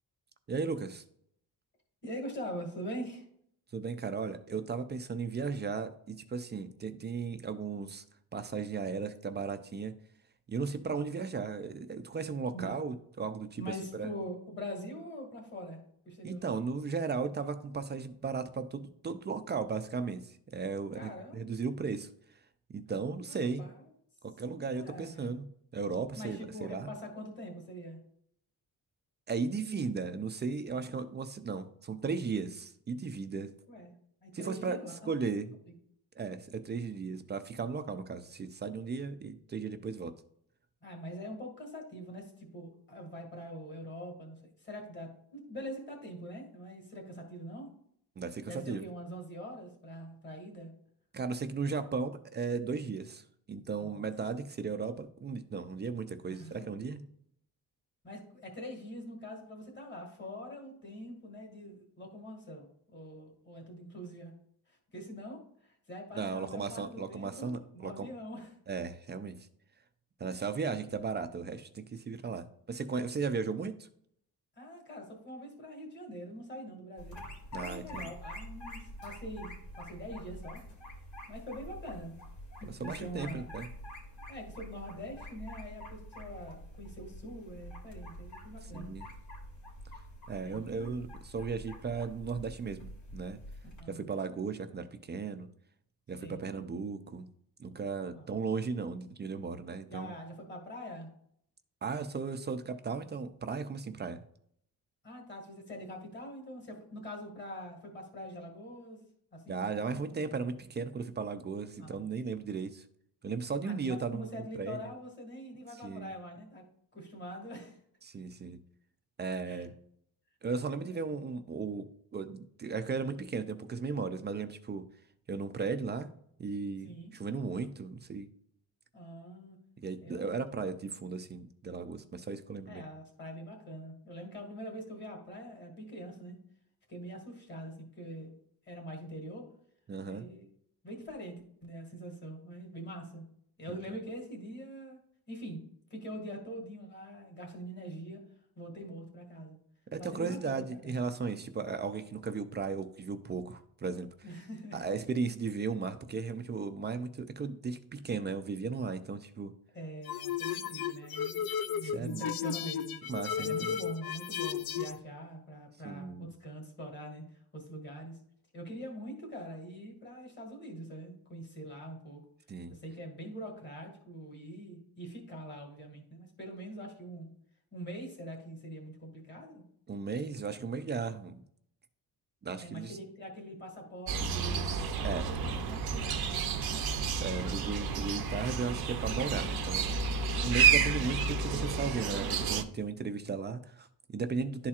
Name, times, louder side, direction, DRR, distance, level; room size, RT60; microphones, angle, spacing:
voice 1, 0.5-1.0 3.7-8.0 8.3-10.0 10.5-13.6 13.9-14.1 16.2-22.1 22.7-23.6 24.2-25.4 25.7-26.9 29.3-33.5 34.3-34.8 35.1-35.5 36.2-40.1 48.2-48.8 51.1-57.0 66.1-68.1 68.7-69.5 70.2-73.9 77.5-78.1 82.8-83.7 88.6-89.1 90.3-93.4 93.9-95.5 96.1-97.3 97.6-100.1 101.8-104.2 109.5-112.8 113.2-114.8 115.8-116.1 118.0-118.6 119.2-119.7 120.4-124.9 125.3-126.1 126.4-128.3 129.8-132.8 139.9-140.3 143.7-143.8 149.9-154.1 154.7-159.5 161.8-162.3 163.1-163.7 165.8-166.3 172.5-172.7 179.9-181.4 182.4-183.0 185.0-185.3 187.2-190.0 190.4-194.7, right 5 dB, 30° right, 9 dB, 0.4 m, -36 dB
voice 2, 2.0-3.3 12.5-12.8 13.6-15.8 16.1-16.5 20.9-21.4 23.3-23.8 24.8-25.3 26.1-28.0 33.7-33.9 34.2-35.1 40.8-47.7 48.5-50.7 53.8-54.0 56.3-56.7 58.0-64.3 64.7-68.5 74.6-77.2 77.6-80.7 81.3-82.1 82.6-83.5 84.3-89.0 90.4-90.9 93.8-94.1 96.2-96.5 98.1-98.3 99.9-101.1 105.0-109.0 109.3-110.1 111.8-112.0 113.6-116.6 116.9-117.8 119.5-119.7 126.8-127.1 128.9-129.6 130.0-130.3 132.7-136.4 136.9-138.3 138.7-139.5 140.1-140.5 140.8-143.2 143.6-145.0 145.3-145.6 145.9-148.2 148.6-149.6 150.0-150.9 154.2-154.8 159.7-163.0 163.4-167.2 167.5-168.2 168.5-172.2 172.7-177.3 177.7-179.6 182.6-184.7 185.3-186.5, equal, 30° left, 2 dB, 1.8 m, -44 dB
sound 1, 77.0-93.8, left 1 dB, 50° left, 2.1 m, -47 dB
sound 2, 160.1-165.0, left 9 dB, 70° left, 0.5 m, -34 dB
sound 3, 184.1-192.6, right 6 dB, 75° right, 0.7 m, -30 dB
11.5 x 4.3 x 2.4 m, 0.68 s
wide cardioid pair, 155°, 38 cm